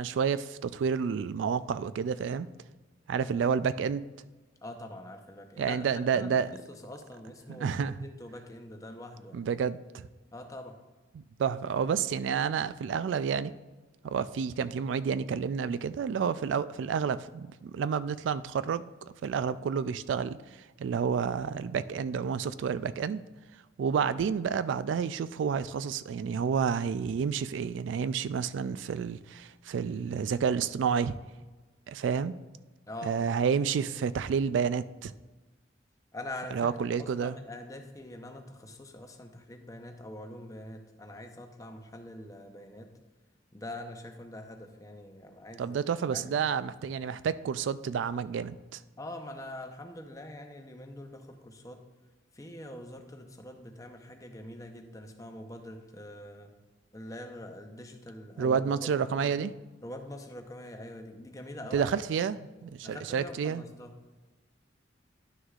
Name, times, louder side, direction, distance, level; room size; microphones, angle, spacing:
voice 1, 0.0-2.5 3.1-4.1 5.6-6.5 7.5-8.0 9.3-10.1 11.1-13.5 14.0-18.8 19.2-23.2 23.8-31.1 31.9-32.4 33.0-35.1 36.5-37.3 45.6-48.8 58.4-59.5 61.7-63.6, right 6 dB, 75° right, 0.3 m, -30 dB
voice 2, 4.6-7.7 8.0-9.4 10.3-10.8 32.9-33.3 36.1-36.7 37.0-42.9 43.5-45.8 46.1-46.4 49.0-51.8 52.3-56.5 56.9-59.4 59.8-61.9 62.8-63.9, left 1 dB, 20° left, 0.7 m, -44 dB
11.0 x 6.3 x 2.4 m
head